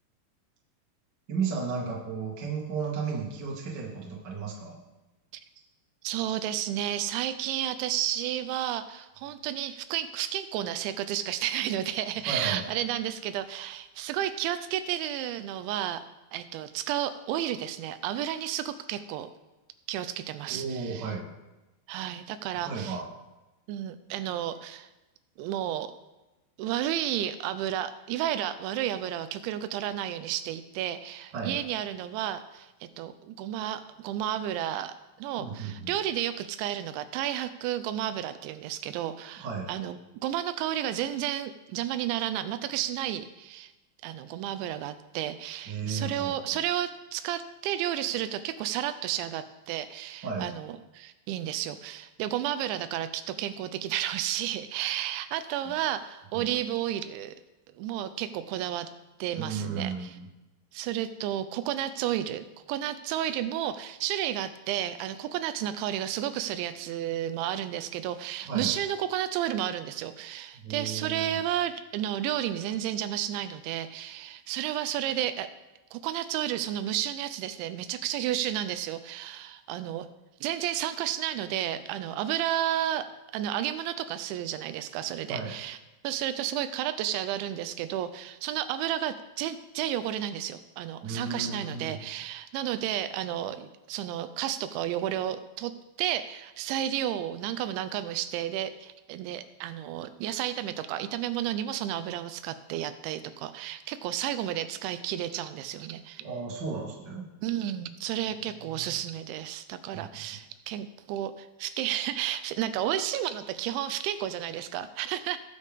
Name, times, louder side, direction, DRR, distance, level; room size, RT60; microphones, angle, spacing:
voice 1, 1.3-4.8 12.2-12.6 20.5-21.3 22.6-23.1 31.3-31.6 35.4-35.9 39.4-39.7 45.6-46.6 50.2-50.5 55.6-55.7 56.3-56.5 59.3-60.2 68.4-68.7 70.5-71.4 85.3-85.5 91.0-92.0 106.2-107.3 108.6-108.9 109.9-110.0, right 5 dB, 40° right, -3 dB, 1.7 m, -34 dB
voice 2, 6.0-16.0 16.3-19.3 19.9-21.1 21.9-23.0 23.7-24.9 25.4-25.9 26.6-43.7 44.0-57.3 57.8-58.9 59.2-60.1 60.7-75.5 75.9-80.1 80.4-85.8 86.0-95.7 96.0-106.2 107.4-115.4, right 11 dB, 90° right, 11 dB, 3.0 m, -32 dB
19.0 x 6.7 x 3.6 m, 1.1 s
omnidirectional pair, 5.2 m